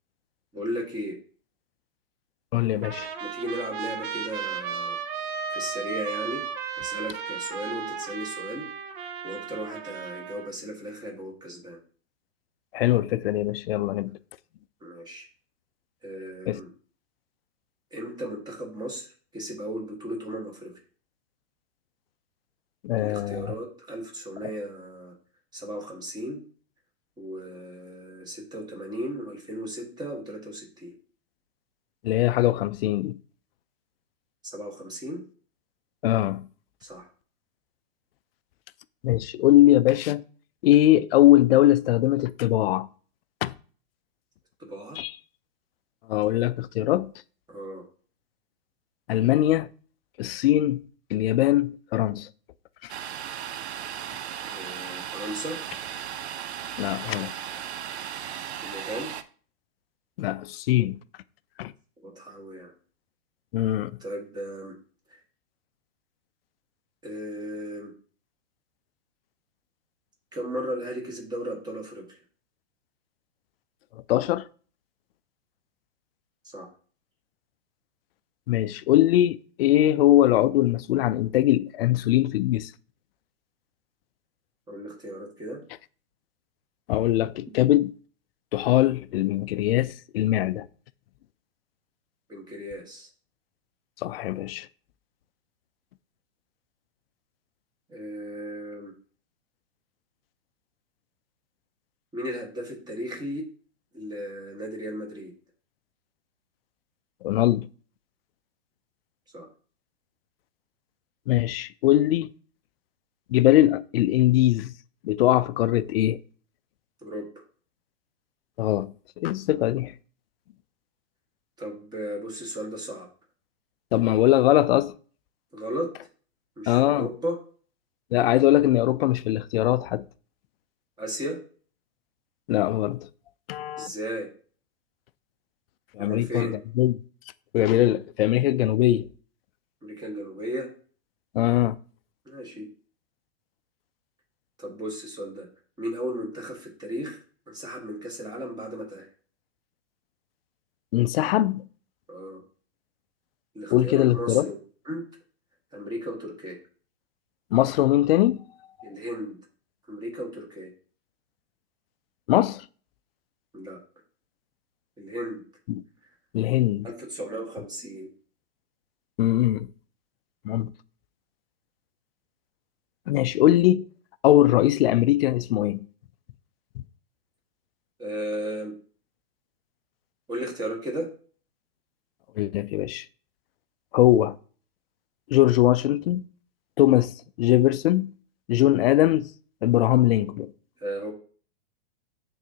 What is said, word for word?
بقول لك ايه؟ قول لي يا باشا. ما تيجي نلعب لعبة كده في السريع يعني. هسألك سؤال وانت تسألني سؤال، واكتر واحد يجاوب اسئلة في الاخر هيبقى هو الكسبان. حلو الفكرة دي يا باشا، يلا نبدأ. ماشي. بس أم، امتى منتخب مصر كسب اول بطولة امم افريقيا؟ آه الاختيارات ألف وتسعمية وسبعة وخمسين وستة وتمانين وألفين وستة وتلاتة وستين. اللي هي حاجة وخمسين دي. سبعة وخمسين اه صح. ماشي، قول لي يا باشا، ايه أول دولة استخدمت الطباعة؟ طباعة. أقول لك اختيارات: اه ألمانيا، الصين، اليابان، فرنسا. آه، فرنسا. لا غلط. اليابان. لا، الصين. واضحة أوي يعني. مم. طيب آم، آم، كم مرة الأهلي كسب دوري أبطال أفريقيا؟ تلتاشر. صح. ماشي، قول لي ايه هو العضو المسؤول عن إنتاج الأنسولين في الجسم؟ أقول الاختيارات كده. أقول لك: الكبد، طحال، البنكرياس، المعدة. بنكرياس. صح يا باشا. آم، مين الهداف التاريخي لنادي ريال مدريد؟ رونالدو. صح. ماشي، قول لي جبال ال- الإنديز بتقع في قارة إيه؟ أوروبا. غلط، إيه الثقة دي؟ طب آه، بص السؤال ده صعب. طب ما بقول لك غلط أصلا. غلط. مش في آه أوروبا. لا، عايز أقول لك إن أوروبا مش في الاختيارات حتى. آسيا. لا برضه. إزاي؟ في أمال أمريكا فين؟ الجنوبية. في أمريكا في أمريكا الجنوبية. أمريكا الجنوبية. آه ماشي. طب بص السؤال ده، مين أول منتخب في التاريخ انسحب من كأس العالم بعد ما تأهل؟ انسحب. اه قول كده الاختيارات مصر الاختيارات. والهند، أمريكا وتركيا. مصر ومين تاني؟ الهند، أمريكا وتركيا. مصر. لا، الهند. الهند. ألف وتسعمية وخمسين. م- ممكن. ماشي، قول لي أول رئيس لأمريكا اسمه إيه؟ آه، قول لي اختيارات كده. أقول لك يا باشا: هو جورج واشنطن، توماس جيفرسون، جون آدمز، إبراهام لينكولن. آه،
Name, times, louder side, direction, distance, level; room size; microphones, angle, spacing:
voice 1, 0.5-1.2 3.2-5.0 5.5-6.4 6.7-8.7 9.2-11.8 14.8-15.3 16.0-16.7 17.9-20.7 23.0-25.1 25.5-26.4 27.2-30.9 34.5-35.2 36.8-37.1 44.6-45.0 47.5-47.8 54.5-55.6 58.6-59.1 62.0-62.7 64.0-64.7 65.1-65.2 67.0-67.9 70.3-72.2 76.5-76.7 84.7-85.6 92.3-93.1 97.9-98.9 102.1-103.4 103.9-105.3 109.3-109.5 117.0-117.2 121.6-123.1 125.5-125.9 126.6-127.4 131.0-131.4 133.8-134.3 136.0-136.5 139.8-140.7 142.2-142.7 144.6-145.5 145.8-147.2 147.5-149.1 152.1-152.4 153.5-154.6 154.8-155.1 155.7-156.6 158.8-159.4 159.9-160.7 163.5-163.8 165.0-165.4 166.8-168.1 178.0-178.7 180.3-181.1 190.8-191.1, equal, 10° right, 1.6 m, -35 dB
voice 2, 2.5-3.1 12.7-14.2 16.5-16.6 22.8-23.5 32.0-33.2 36.0-36.5 39.0-40.2 40.6-42.9 43.4-43.5 45.0-45.1 46.1-47.1 49.1-49.7 50.2-50.8 51.1-52.3 52.8-52.9 56.8-57.3 60.2-61.0 61.6-61.7 63.5-63.9 74.1-74.4 78.5-82.7 86.9-87.9 88.5-90.7 94.0-94.7 107.2-107.7 111.3-112.3 113.3-114.7 115.0-116.2 118.6-119.9 123.9-124.9 126.7-127.1 128.1-130.0 132.5-133.1 133.5-133.9 136.0-136.9 137.5-139.1 141.3-141.8 150.9-151.7 153.7-154.4 157.5-158.4 162.3-162.6 165.7-165.8 166.3-166.9 169.2-169.7 170.4-170.7 173.1-173.9 174.2-175.9 182.4-183.0 183.9-184.4 185.3-186.2 186.8-187.1 187.4-188.1 188.5-189.3 189.6-190.5, left 14 dB, 65° left, 0.5 m, -21 dB
Trumpet, 2.8-10.5, right 6 dB, 50° right, 0.9 m, -34 dB
Domestic sounds home sounds, 52.9-59.2, right 9 dB, 85° right, 0.6 m, -36 dB
9.9 x 3.9 x 2.8 m
hypercardioid pair, 130°, 32 cm